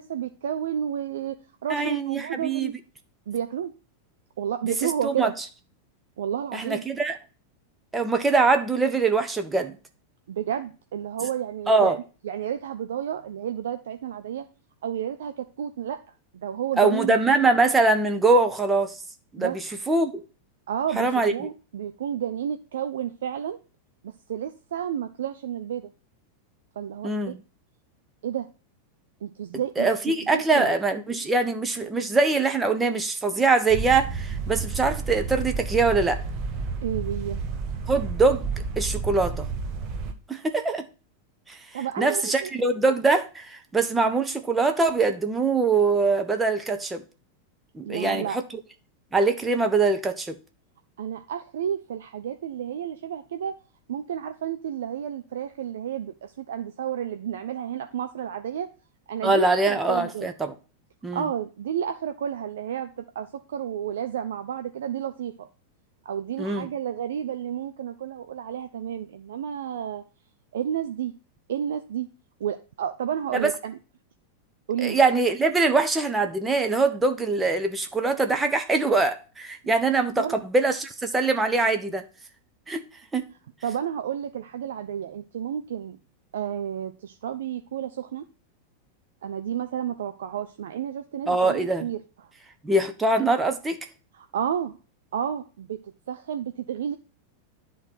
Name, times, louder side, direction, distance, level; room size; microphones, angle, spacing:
voice 1, 0.0-1.3 1.6-2.7 3.3-3.7 4.4-5.3 6.2-6.8 10.3-12.0 12.2-14.5 14.8-16.0 16.3-17.2 19.4-19.6 20.7-23.6 24.0-25.9 26.8-27.4 28.2-28.5 29.2-30.7 36.8-37.4 41.7-42.5 47.9-48.4 51.0-53.5 53.9-58.7 59.1-60.3 61.1-65.5 66.0-70.0 70.5-71.1 71.5-72.1 72.4-73.8 74.7-75.0 80.2-80.3 83.6-86.0 86.3-88.2 89.2-92.0 94.1-94.8 95.1-95.8 96.1-96.9, right 9 dB, 60° right, 0.6 m, -31 dB
voice 2, 1.7-2.7 5.0-5.3 6.5-7.2 7.9-9.8 11.7-12.0 16.8-19.0 19.3-20.2 21.0-21.3 27.0-27.4 29.8-36.2 37.9-38.5 38.8-39.5 40.3-40.9 41.5-41.6 42.0-47.0 47.7-48.4 49.1-50.4 59.2-60.5 61.0-61.3 66.4-66.7 73.3-73.5 74.8-82.0 82.7-82.8 83.1-83.3 91.3-91.9 92.6-93.8, right 3 dB, 10° right, 1.1 m, -23 dB
sound 1, 33.7-40.1, right 4 dB, 35° right, 1.4 m, -31 dB
10.0 x 3.9 x 6.0 m
figure-of-eight pair, 90°, 0 cm